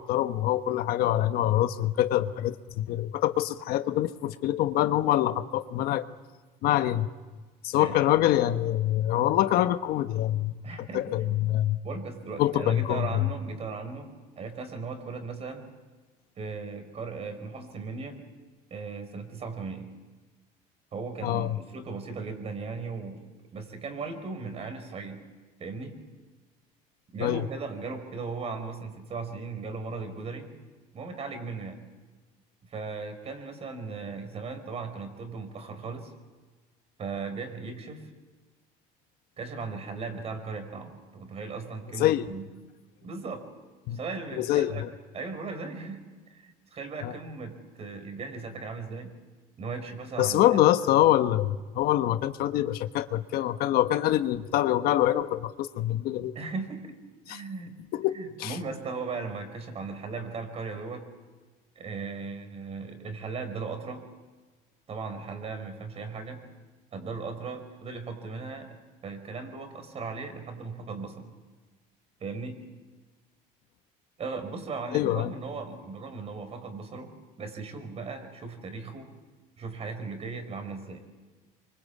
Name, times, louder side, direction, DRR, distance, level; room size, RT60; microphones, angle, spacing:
voice 1, 0.0-6.1 6.6-7.1 7.6-11.8 12.4-13.3 21.2-21.6 27.2-27.4 42.0-42.3 43.9-44.0 44.3-44.9 47.0-47.2 50.2-56.4 57.3-57.4 57.9-58.6 74.9-75.3, left 13 dB, 65° left, 10 dB, 1.1 m, -25 dB
voice 2, 10.6-11.4 11.8-15.6 16.4-18.2 18.7-19.9 20.9-23.3 23.5-25.2 25.6-26.0 27.1-30.5 30.9-31.8 32.7-36.1 37.0-38.1 39.4-42.4 43.0-43.4 43.9-44.8 45.1-46.0 46.3-49.1 49.6-50.4 56.3-57.0 57.3-57.8 58.1-61.1 61.7-64.0 64.9-66.4 66.9-68.7 69.0-71.3 72.2-72.6 74.2-77.1 77.4-79.1 79.6-81.0, right 4 dB, 35° right, 7 dB, 4.9 m, -37 dB
25.5 x 24.5 x 8.4 m, 1.3 s
cardioid pair, 125°, 17 cm